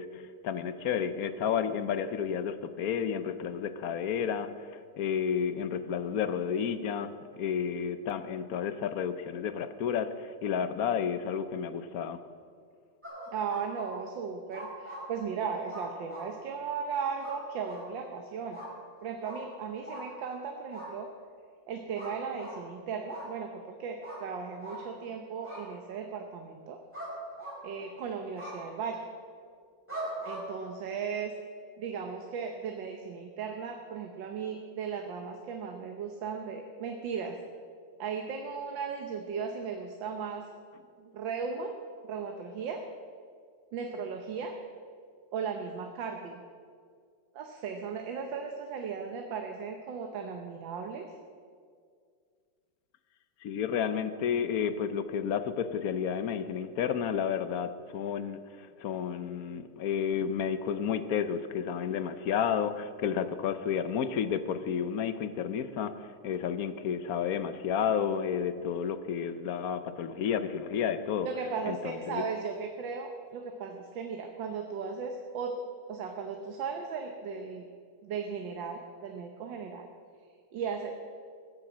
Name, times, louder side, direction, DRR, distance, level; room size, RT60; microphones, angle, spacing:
voice 1, 0.0-12.2 53.4-71.3 71.7-72.2, left 7 dB, 60° left, 11 dB, 1.0 m, -31 dB
sound 1, 13.0-13.9 14.5-15.0 15.7-16.3 17.2-17.4 17.6-17.8 18.5-18.7 19.2-19.4 19.8-20.0 20.7-20.9 21.9-22.5 23.1-23.3 24.0-24.2 24.6-24.8 25.4-25.6 26.9-27.1 27.4-27.9 28.4-28.5 29.9-30.4, right 1 dB, 5° right, 4.8 m, -41 dB
voice 2, 13.3-18.6 19.0-21.1 21.7-26.8 27.6-29.1 30.2-31.3 31.8-37.4 38.0-40.5 41.0-41.7 42.0-42.8 43.7-44.5 45.3-46.4 47.3-51.1 71.2-75.6 75.9-77.7 78.0-79.9 80.5-80.9, right 6 dB, 90° right, 4 dB, 1.7 m, -36 dB
15.5 x 9.0 x 7.3 m, 2.1 s
omnidirectional pair, 2.0 m